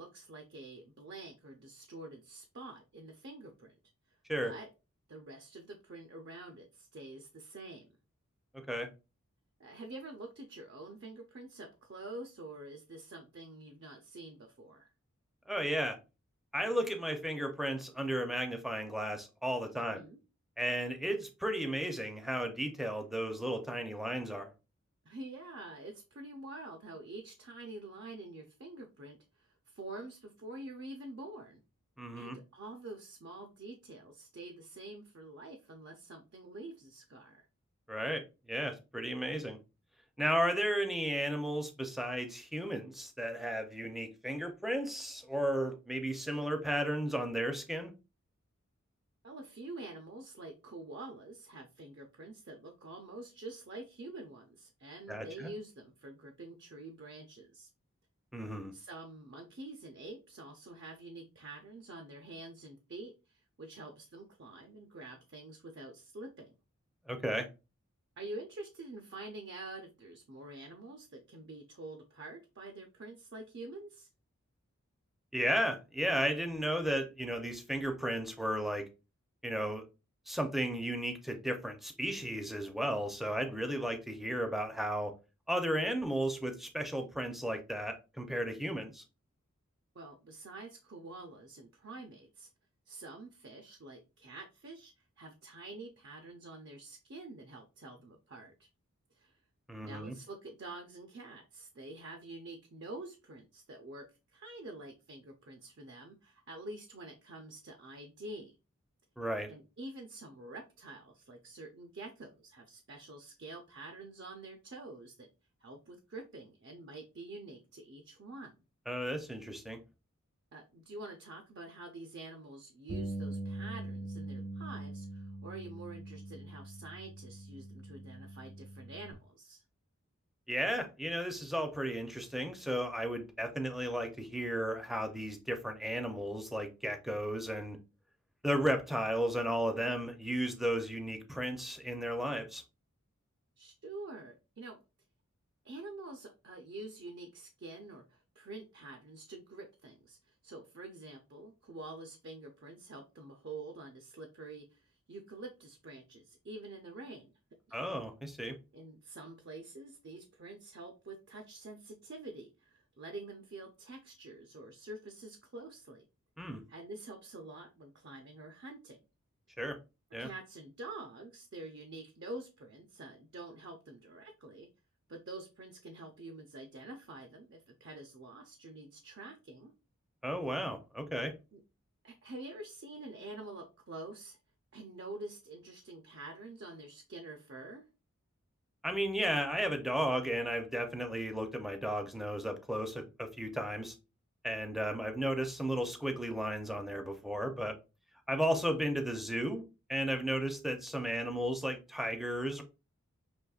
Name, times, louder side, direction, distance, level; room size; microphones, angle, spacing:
voice 1, 0.0-3.7 4.4-4.7 5.1-7.9 9.6-14.9 19.7-20.2 25.1-31.6 32.1-37.5 49.2-57.7 58.7-66.5 68.2-74.1 89.9-92.5 92.9-98.7 99.1-99.4 99.8-104.1 104.3-108.6 109.5-115.3 115.6-118.6 120.5-129.6 143.6-144.8 145.6-157.3 158.7-166.1 166.4-169.0 170.2-174.7 175.1-179.7 181.5-181.6 182.0-184.4 184.7-187.8, right 2 dB, 55° right, 0.6 m, -47 dB
voice 2, 15.5-16.0 16.5-20.0 20.6-24.5 32.0-32.4 37.9-39.6 40.2-47.9 55.1-55.5 58.3-58.7 67.1-67.5 75.3-78.8 79.4-79.8 80.3-85.1 85.5-89.0 99.7-100.2 109.2-109.5 118.9-119.8 130.5-137.8 138.4-142.6 157.7-158.6 166.4-166.6 169.6-169.8 170.1-170.3 180.2-181.3 188.8-193.9 194.4-197.8 198.3-199.6 199.9-202.6, equal, ahead, 0.5 m, -34 dB
Bass guitar, 122.9-129.1, right 1 dB, 90° right, 1.9 m, -42 dB
6.2 x 3.0 x 2.4 m
head